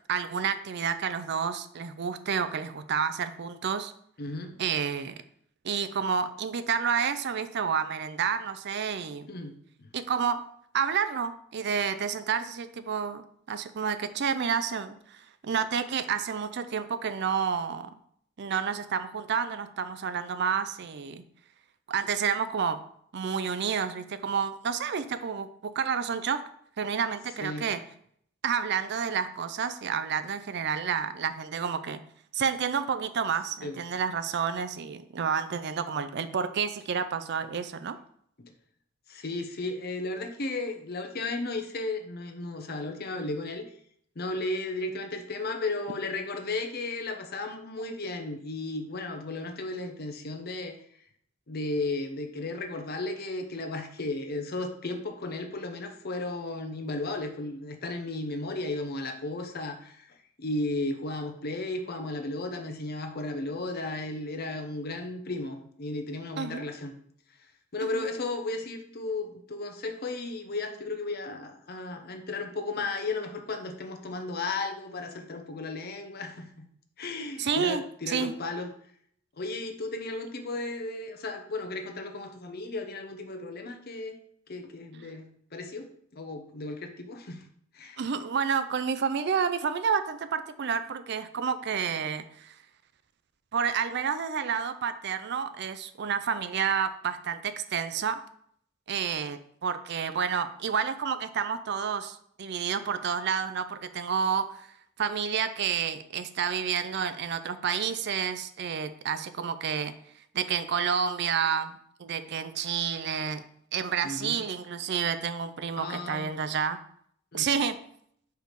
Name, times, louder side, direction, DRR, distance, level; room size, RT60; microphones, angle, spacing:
voice 1, 0.1-3.9 4.6-5.1 5.6-9.3 9.9-10.4 10.7-17.9 18.4-21.2 21.9-22.8 23.1-26.4 26.8-27.8 28.4-32.0 32.3-38.0 66.4-66.6 67.9-68.0 77.4-78.3 88.0-92.5 93.5-98.2 98.9-104.7 105.0-109.9 110.3-113.4 113.7-116.8 117.3-117.8, right 7 dB, 60° right, 11 dB, 0.5 m, -29 dB
voice 2, 4.2-4.5 9.3-9.5 27.4-27.6 33.6-33.8 39.1-43.7 44.2-50.8 51.5-60.1 60.4-66.9 67.7-76.7 77.0-78.7 79.4-84.1 84.5-87.4 87.7-88.0 114.0-114.4 115.8-116.4 117.3-117.5, left 2 dB, 50° left, 5 dB, 0.9 m, -34 dB
4.7 x 4.6 x 5.2 m, 0.66 s
head